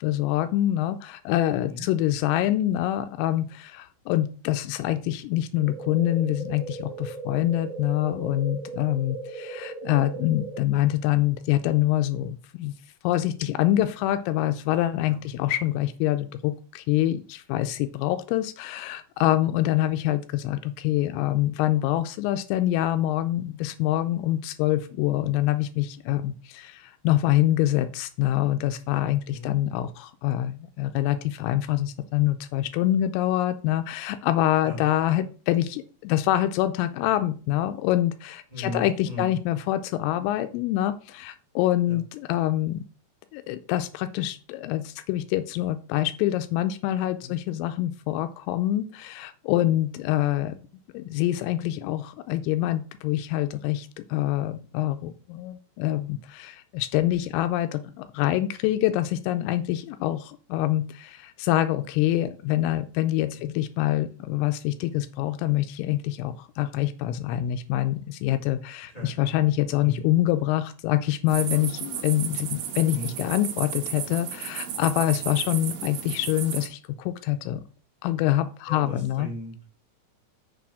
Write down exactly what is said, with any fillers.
besorgen, ne, äh, Ja. zu designen, ne? Ähm, und das ist eigentlich nicht nur 'ne Kundin, wir sind eigentlich auch befreundet, ne? Und, ähm, äh, hm, dann meinte dann die hat dann nur so v vorsichtig angefragt, aber es war dann eigentlich auch schon gleich wieder der Druck: „Okay, ich weiß, sie braucht es.“ Ähm, und dann habe ich halt gesagt: „Okay, ähm, wann brauchst du das denn?“ „Ja, morgen bis morgen um zwölf Uhr.“ Und dann habe ich mich, ähm, noch mal hingesetzt, ne? Und das war eigentlich dann auch, äh, relativ einfach. Das hat dann nur zwei Stunden gedauert, ne? Aber Ja. da hätt wenn ich das war halt Sonntagabend, ne? Und ich hatte Mhm, eigentlich gar mhm. nicht mehr vor zu arbeiten, ne? Ja. Und, ähm, äh, das praktisch äh, das gebe ich dir jetzt nur als Beispiel, dass manchmal halt solche Sachen vorkommen. Und, äh, sie ist eigentlich auch, äh, jemand, wo ich halt recht, äh, äh, ähm, ständig Arbeit r reinkriege, dass ich dann eigentlich auch, ähm, sage: „Okay, wenn er wenn die jetzt wirklich mal was Wichtiges braucht, dann möchte ich eigentlich auch erreichbar sein.“ Ich meine, sie hätte Okay. mich wahrscheinlich jetzt auch nicht umgebracht, sage ich mal, wenn ich wenn sie wenn ich nicht Mhm. geantwortet hätte. Aber es war schon eigentlich schön, dass ich geguckt hätte äh, gehabt Ja, habe, das ne? klingt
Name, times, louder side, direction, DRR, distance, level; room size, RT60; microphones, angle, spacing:
voice 1, 0.0-12.7 13.0-42.8 43.3-50.6 50.9-77.6 78.0-79.3, left 14 dB, 85° left, 8 dB, 3.2 m, -25 dB
sound 1, 5.6-10.6, right 3 dB, 70° right, 1.8 m, -37 dB
voice 2, 38.5-39.3 41.8-42.0 47.2-47.3 63.4-63.5 68.9-69.1 69.8-70.0 72.9-73.1 78.7-79.6, equal, 10° left, -1 dB, 2.4 m, -37 dB
sound 2, 71.3-76.7, right 9 dB, 90° right, 2.0 m, -33 dB
6.9 x 5.8 x 6.2 m, 0.38 s
omnidirectional pair, 5.8 m